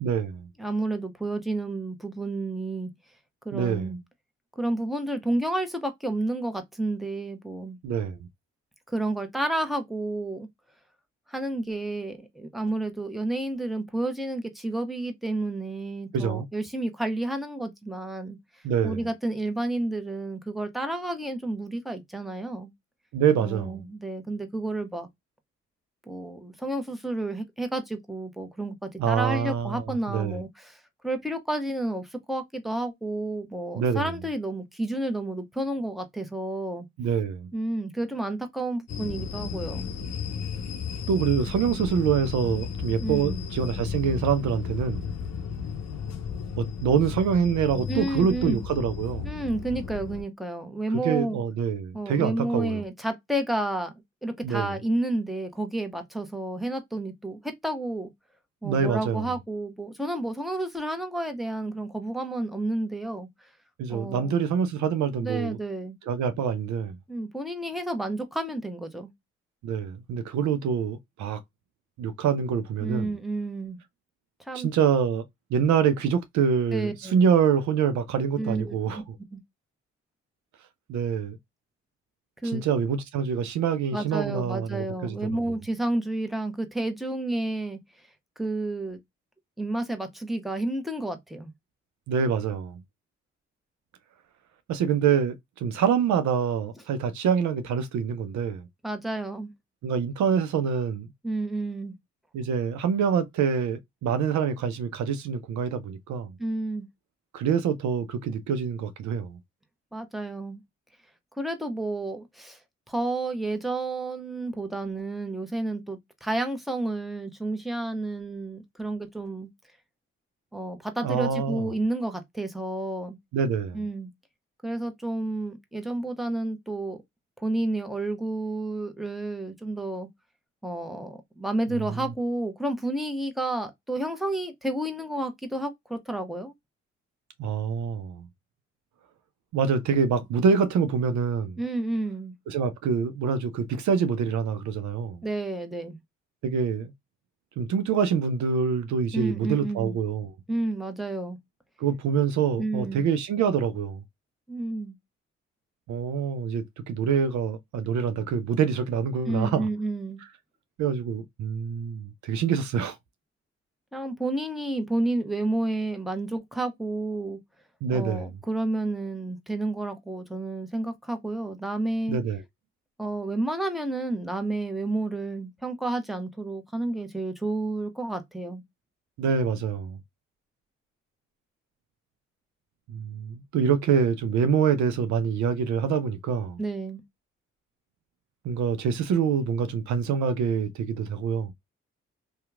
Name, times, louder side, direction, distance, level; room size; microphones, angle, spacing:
voice 1, 0.0-0.5 3.5-3.9 7.8-8.2 16.1-16.5 18.6-19.0 23.1-23.8 29.0-30.4 33.8-34.1 37.0-37.5 41.1-45.1 46.6-49.3 51.0-52.8 54.4-54.7 58.6-59.3 63.8-65.6 66.1-67.0 69.6-71.4 72.0-73.1 74.5-75.2 75.5-79.0 80.9-81.4 82.5-85.2 92.1-92.8 94.7-98.7 99.8-101.1 102.3-106.3 107.3-109.4 121.0-121.7 123.3-123.8 137.4-138.3 139.5-141.6 142.5-145.2 146.4-146.9 147.6-150.3 151.8-154.0 155.9-159.7 160.8-163.0 167.8-168.3 172.1-172.4 179.2-180.0 182.9-186.6 188.4-191.5, right 7 dB, 75° right, 0.5 m, -26 dB
voice 2, 0.6-2.9 3.4-4.0 4.6-7.8 8.9-10.5 11.3-18.4 18.8-22.7 23.4-25.1 26.1-36.9 37.5-39.9 43.0-43.4 47.9-48.6 49.2-51.4 51.9-53.9 54.2-58.1 58.6-63.3 63.9-64.4 65.2-66.0 67.1-69.1 72.8-73.8 74.4-74.7 76.7-77.2 78.4-79.0 79.3-79.4 82.4-82.6 83.9-87.8 88.4-89.0 89.6-91.5 98.8-99.5 101.2-101.9 106.4-106.9 109.9-110.6 111.4-112.6 112.9-119.5 120.5-123.2 123.7-124.1 124.6-127.0 127.4-130.1 130.6-136.5 141.6-142.3 145.2-146.0 149.1-150.0 150.5-151.4 152.6-153.1 154.5-155.0 159.3-160.2 163.9-167.4 167.9-172.2 173.0-178.6 186.6-187.0, right 2 dB, ahead, 0.9 m, -30 dB
sound 1, 38.9-50.2, left 6 dB, 60° left, 0.6 m, -34 dB
2.8 x 2.3 x 2.3 m
supercardioid pair, 45°, 30 cm